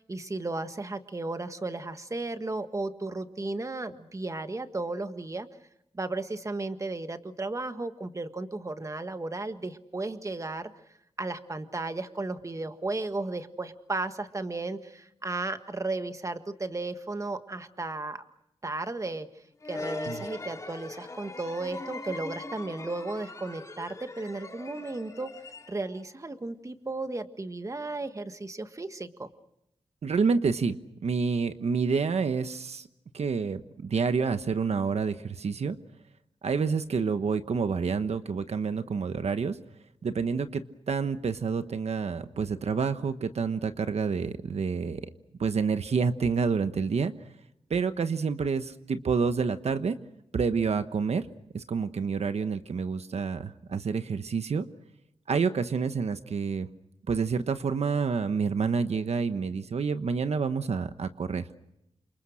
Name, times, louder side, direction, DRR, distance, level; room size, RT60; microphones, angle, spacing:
voice 1, 0.0-5.5 5.9-10.7 11.2-18.2 18.6-19.3 19.7-25.3 25.7-29.3, right 2 dB, 30° right, 8 dB, 1.7 m, -34 dB
sound 1, 19.6-26.1, left 2 dB, 30° left, 2.5 m, -41 dB
voice 2, 30.0-30.8 31.0-32.9 33.1-35.8 36.4-39.6 40.0-45.1 45.4-47.1 47.7-50.0 50.3-51.3 51.5-54.7 55.3-56.7 57.1-61.5, right 5 dB, 80° right, 9 dB, 1.2 m, -28 dB
28.5 x 27.0 x 6.4 m, 0.82 s
wide cardioid pair, 95°, 11 cm